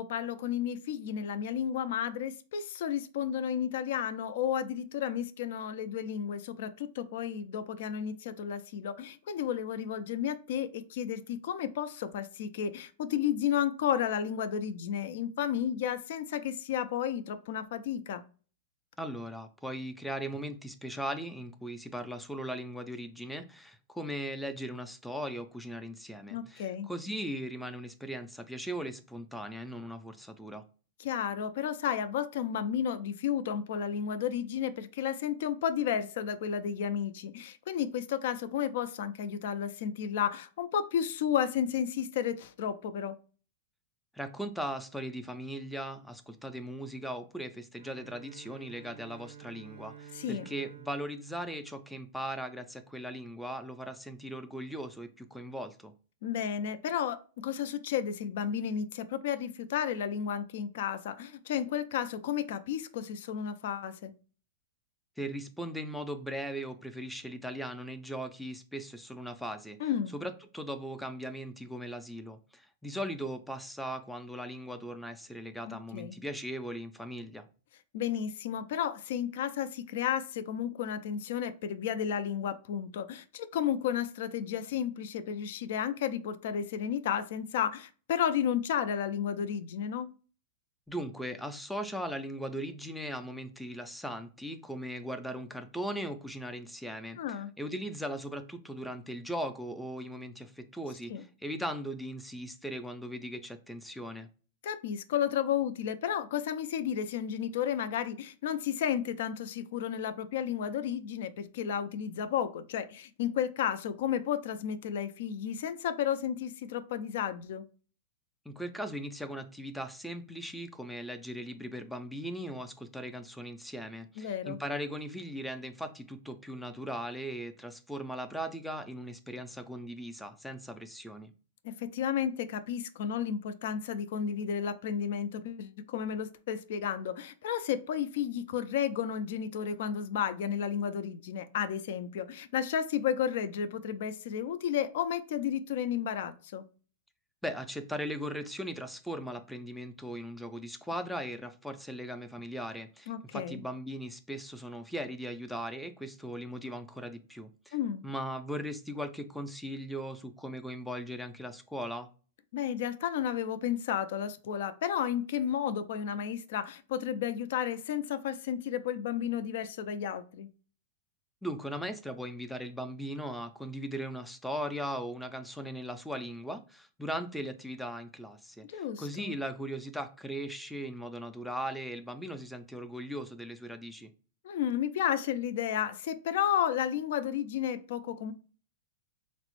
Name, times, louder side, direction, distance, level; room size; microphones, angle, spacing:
voice 1, 0.0-18.2 26.3-26.9 31.0-43.1 50.1-50.5 56.2-64.1 69.8-70.1 75.7-76.2 77.9-90.1 97.2-97.5 101.1-101.2 104.6-117.6 124.2-124.6 131.6-146.7 153.1-153.6 157.7-158.1 162.5-170.5 178.7-179.4 184.4-188.3, left 9 dB, 70° left, 0.3 m, -32 dB
voice 2, 19.0-30.6 44.1-55.9 65.2-77.5 90.9-104.3 118.5-131.3 147.4-157.8 158.0-162.1 171.4-184.1, equal, ahead, 0.4 m, -39 dB
Bowed string instrument, 47.8-52.6, right 8 dB, 85° right, 0.4 m, -51 dB
4.1 x 2.0 x 2.9 m
hypercardioid pair, 130°, 0 cm